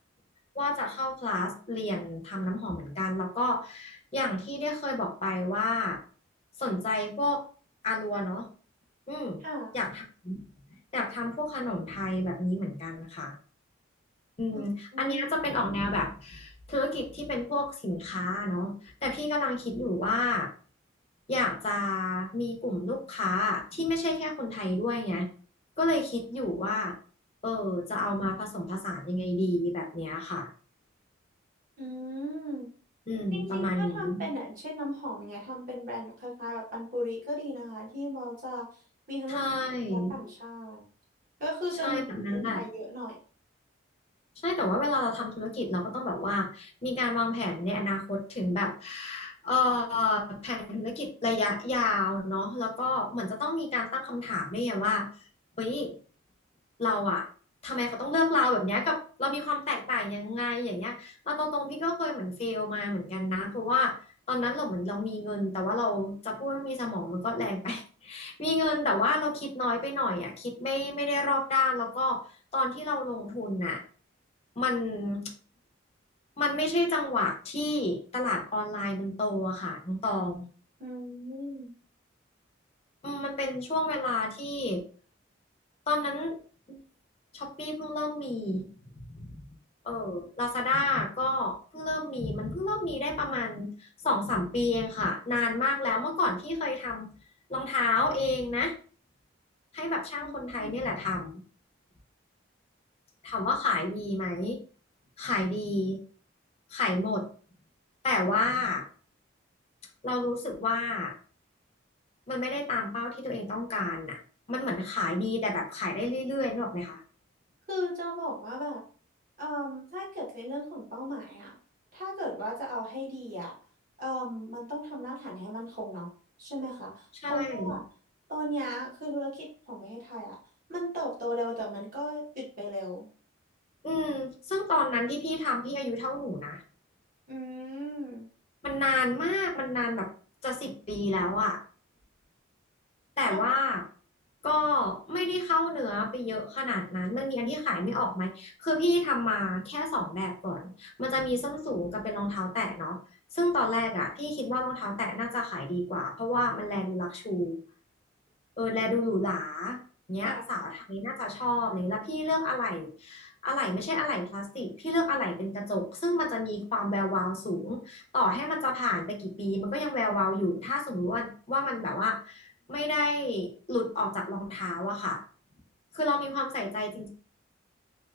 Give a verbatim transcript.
ว่าจะเข้าคลาสเรียนทำน้ำหอมเหมือนกันแล้วก็อย่างที่ได้เคยบอกไปว่าสนใจพวกอารัวเนาะอืมค่ะอยากทำอยากทำพวกขนมไทยแบบนี้เหมือนกันค่ะอืมอือันนี้จะเป็นออกแนวแบบธุรกิจที่เป็นพวกสินค้าเนาะแต่พี่กำลังคิดอยู่ว่าอยากจะมีกลุ่มลูกค้าที่ไม่ใช่แค่คนไทยด้วยไงก็เลยคิดอยู่ว่าเออจะเอามาผสมผสานยังไงดีแบบเนี้ยค่ะอืมอืมจริงๆถ้าประมาณนี้ทำเป็นอย่างเช่นน้ำหอมเนี่ยทำเป็นแบรนด์คล้ายๆแบบปันปุริก็ดีนะคะที่เขาจะมีทั้งใชลูกค้าและ่ต่างชาติก็คือจะใช่มีแบบนั้นแหละ คนไทยเยอะหน่อยใช่แต่ว่าเวลาเราทำธุรกิจเราก็ต้องแบบว่ามีการวางแผนในอนาคตถึงแบบเอ่อแผนธุรกิจระยะยาวเนาะแล้วก็เหมือนจะต้องมีการตั้งคำถามด้วยไงว่าเฮ้ยเราอะทำไมเขาต้องเลือกเราแบบเนี้ยกับเรามีความแตกต่างยังไงอย่างเงี้ยเราตรงๆพี่ก็เคยเหมือนเฟลมาเหมือนกันนะเพราะว่าตอนนั้นเราเหมือนเรามีเงินแต่ว่าเราจะพูดว่ามีสมองมันก็แรงไป มีเงินแต่ว่าเราคิดน้อยไปหน่อยอ่ะคิดไม่ไม่ได้รอบด้านแล้วก็ตอนที่เราลงทุนน่ะมันมันไม่ใช่จังหวะที่ตลาดออนไลน์มันโตอะค่ะน้องตองอืมอืมมันเป็นช่วงเวลาที่ตอนนั้นช้อปปี้เพิ่งเริ่มมีเออลาซาด้าก็เพิ่งเริ่มมีมันเพิ่งเริ่มมีได้ประมาณสองสามปีเองค่ะนานมากแล้วเมื่อก่อนพี่เคยทำรองเท้าเองนะให้แบบช่างคนไทยนี่แหละทำ ถามว่าขายดีไหม ขายดี ขายหมด แต่ว่าเรารู้สึกว่ามันไม่ได้ตามเป้าที่ตัวเองต้องการน่ะมันเหมือนขายดีแต่แบบขายได้เรื่อยๆนึกออกไหมคะคือจะบอกว่าแบบเอ่อถ้าเกิดในเรื่องของเป้าหมายอะถ้าเกิดว่าจะเอาให้ดีอะเอ่อมันต้องทำรากฐานให้มันคงเนาะใช่ไหมคะเพใช่ราะว่าตอนเนี้ยคือธุรกิจของประเทศไทยอะมันเติบโตเร็วแต่มันก็หยุดไปเร็วอืมซึ่งตอนนั้นที่พี่ทำพี่อายุเท่าหนูนะ อืมมันนานมากมันนานแบบจะสิบปีแล้วอะ แต่ว่าก็ไม่ได้เข้าเนื้อไปเยอะขนาดนั้นมันมีอันที่ขายไม่ออกไหมคือพี่ทำมาแค่สองแบบก่อนมันจะมีส้นสูงกับเป็นรองเท้าแตะเนาะซึ่งตอนแรกอะพี่คิดว่ารองเท้าแตะน่าจะขายดีกว่าเพราะว่ามันแลดูลักชูเออแลดูหรูหราเนี้ยสาวไทยน่าจะชอบเลยแล้วพี่เลือกอะไรอะไหล่ไม่ใช่อะไหล่พลาสติกพี่เลือกอะไหล่เป็นกระจกซึ่งมันจะมีความแวววาวสูงต่อให้มันจะผ่านไปกี่ปีมันก็ยังแวววาวอยู่ถ้าสมมติว่าว่ามันแบบว่า ไม่ได้หลุดออกจากรองเท้าอะค่ะ คือเรามีความใส่ใจจริง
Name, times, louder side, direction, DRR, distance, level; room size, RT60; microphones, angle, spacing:
voice 1, 0.6-6.0 6.6-7.4 7.8-8.5 9.1-9.4 9.7-10.4 10.9-13.3 14.4-20.5 21.3-25.3 25.8-26.9 27.4-30.5 33.1-34.3 39.3-40.2 41.8-42.6 44.4-55.1 55.6-55.9 56.8-57.3 57.6-64.0 64.3-72.2 72.5-73.8 74.6-75.3 76.4-80.4 83.0-84.8 85.9-86.4 86.7-86.8 87.3-88.7 89.2-89.3 89.8-97.1 97.5-98.8 99.7-101.4 103.2-104.6 105.2-106.0 106.7-107.3 108.0-108.9 110.0-111.1 112.3-114.2 114.5-117.0 127.2-127.8 133.8-136.6 138.6-140.1 140.4-141.6 143.2-143.8 144.4-153.0 153.3-157.6 158.6-159.8 160.1-175.2 175.9-177.1, left 2 dB, 30° left, 0 dB, 0.5 m, -30 dB
voice 2, 9.4-9.7 14.5-14.6 14.9-15.3 31.8-32.7 33.3-38.7 39.1-39.6 39.9-40.8 41.4-42.0 42.3-43.1 80.8-81.7 100.2-100.8 117.7-118.8 119.4-121.5 121.9-123.5 124.0-126.1 126.4-127.8 128.3-130.4 130.7-133.0 137.3-138.3 143.3-143.4 160.2-160.5, equal, 40° right, -4 dB, 1.1 m, -36 dB
3.1 x 2.6 x 2.4 m, 0.41 s
head